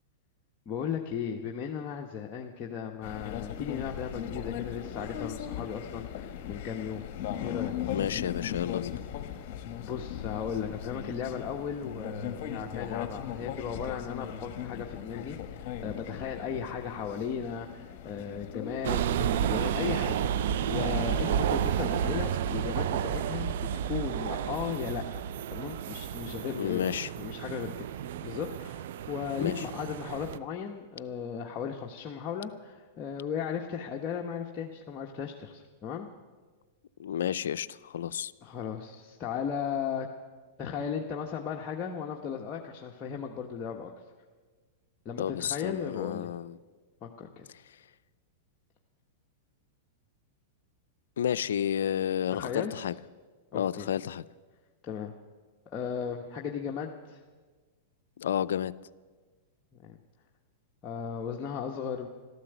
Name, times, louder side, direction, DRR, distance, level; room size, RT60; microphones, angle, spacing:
voice 1, 0.7-7.1 7.4-7.8 9.8-25.2 25.5-27.8 28.2-36.1 38.4-40.1 40.6-43.9 45.0-46.3 47.0-47.5 52.3-52.7 53.5-53.9 54.8-55.1 55.7-57.2 59.8-60.0 60.8-62.1, left 7 dB, 35° left, 0 dB, 1.2 m, -36 dB
sound 1, 3.0-22.4, left 9 dB, 50° left, 1.5 m, -39 dB
voice 2, 7.9-9.0 26.5-27.1 29.4-29.6 37.0-38.3 45.2-46.6 51.2-52.9 53.5-54.2 58.2-58.7, left 9 dB, 80° left, 16 dB, 0.5 m, -31 dB
sound 2, 18.8-30.4, right 9 dB, 70° right, 0.5 m, -31 dB
13.0 x 13.0 x 8.0 m, 1.4 s
hypercardioid pair, 125°, 0 cm